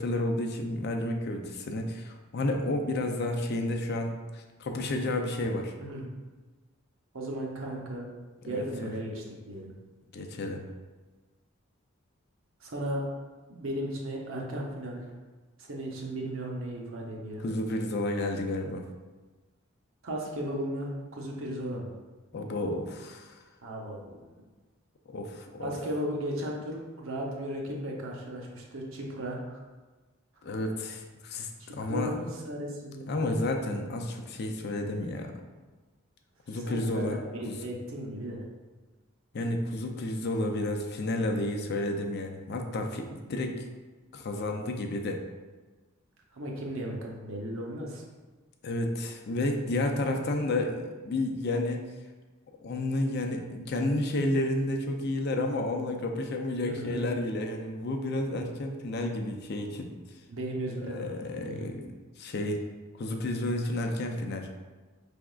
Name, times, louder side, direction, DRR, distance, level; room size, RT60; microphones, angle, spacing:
voice 1, 0.0-5.7 8.4-8.9 10.1-10.7 17.4-18.9 22.3-23.4 25.1-25.7 30.4-32.2 33.1-35.3 36.5-37.2 37.5-37.6 39.3-43.6 44.1-45.2 48.6-51.8 52.6-59.9 60.8-61.8 62.2-62.6 63.0-64.5, left 1 dB, 50° left, 3 dB, 0.4 m, -31 dB
voice 2, 7.1-8.1 8.4-9.7 12.6-13.0 13.5-15.1 15.6-17.4 20.0-21.9 23.6-24.2 25.6-29.6 31.6-33.1 36.5-38.4 42.7-42.8 46.3-48.0 56.7-57.1 60.3-61.1 61.4-61.7, right 1 dB, 70° right, -1 dB, 0.8 m, -36 dB
4.9 x 3.4 x 2.3 m, 1.3 s
head